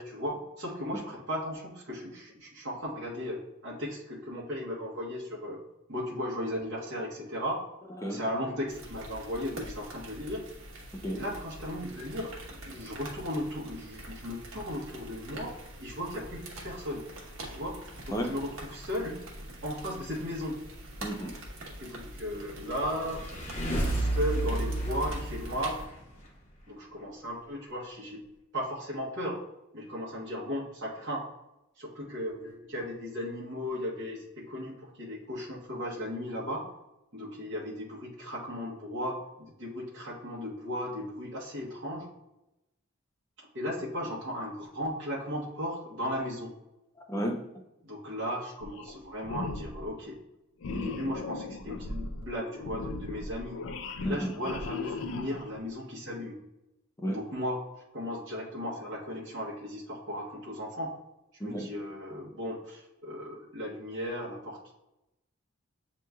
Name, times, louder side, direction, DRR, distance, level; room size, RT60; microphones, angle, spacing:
voice 1, 0.0-5.6 5.9-7.6 8.1-10.4 11.2-12.3 12.6-15.5 15.8-17.1 17.5-17.8 18.1-19.2 19.6-20.6 21.8-23.2 23.7-25.8 26.7-28.3 28.5-29.4 29.7-31.3 31.8-36.7 37.1-42.1 43.4-46.5 47.8-50.2 50.7-53.6 54.0-56.4 57.0-57.6 57.9-60.9 61.4-64.7, equal, 55° right, -5 dB, 0.9 m, -36 dB
sound 1, 8.7-25.9, right 1 dB, 80° right, 1.0 m, -45 dB
voice 2, 21.0-21.4 47.1-47.4 54.0-54.3 57.0-57.1 61.4-61.7, equal, 15° left, 1 dB, 0.6 m, -32 dB
sound 2, 22.7-26.3, right 1 dB, 35° left, 1.0 m, -31 dB
sound 3, 48.6-49.0 49.2-49.9 50.6-55.6, left 3 dB, 65° left, 0.4 m, -38 dB
7.5 x 3.0 x 2.3 m, 0.91 s
head